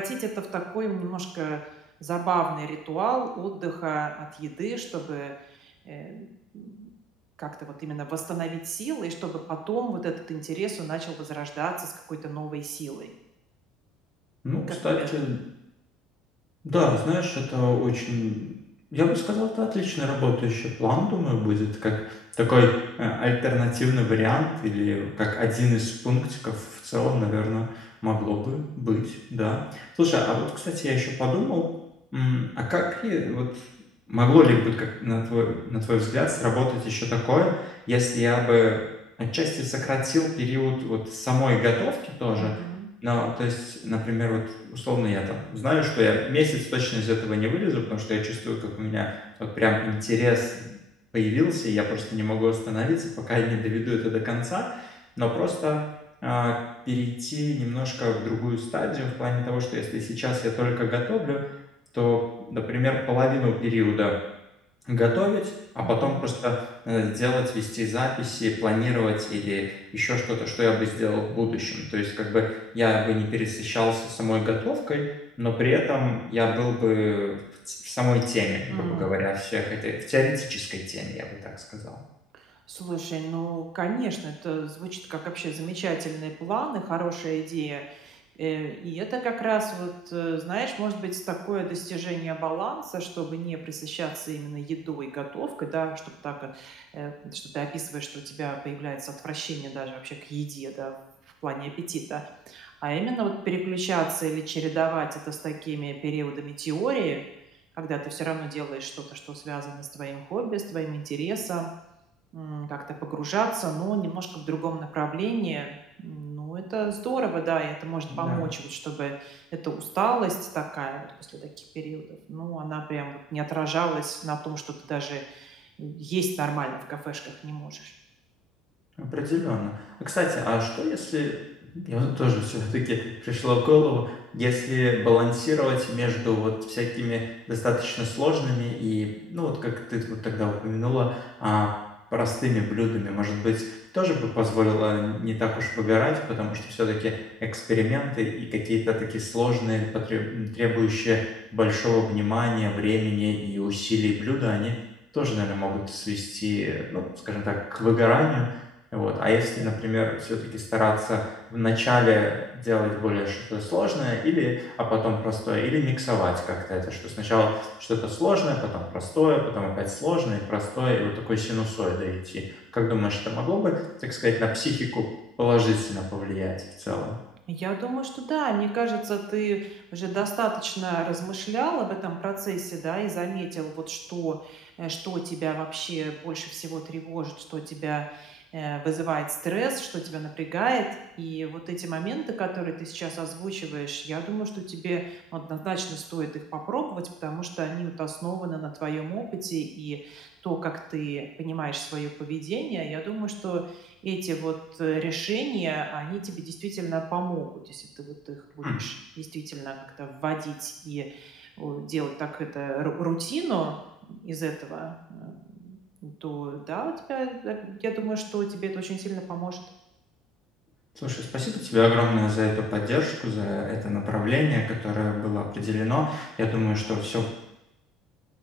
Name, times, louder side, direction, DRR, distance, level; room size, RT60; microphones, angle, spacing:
voice 1, 0.0-1.6 2.0-5.3 5.6-6.3 6.5-6.9 7.4-13.1 14.7-15.1 42.4-42.9 65.8-66.2 78.7-79.1 82.3-82.4 82.7-100.9 101.4-107.2 107.8-111.7 112.3-121.5 121.7-127.9 159.6-159.7 177.5-190.9 191.2-213.8 214.2-219.6, right 6 dB, 50° right, 4 dB, 1.0 m, -31 dB
voice 2, 14.4-15.4 16.6-18.5 18.9-31.7 32.1-33.7 34.1-38.8 39.2-42.5 43.0-50.8 51.1-55.9 56.2-56.6 56.9-61.4 61.9-64.2 64.9-75.1 75.4-77.4 77.7-81.5 81.8-82.0 118.1-118.5 129.0-131.4 131.7-141.7 142.1-151.2 151.5-154.7 155.1-158.6 158.9-175.1 175.4-177.2 208.6-208.8 221.0-227.3, left 3 dB, 20° left, -3 dB, 2.6 m, -25 dB
11.0 x 4.1 x 3.1 m, 0.84 s
hypercardioid pair, 65°, 0 cm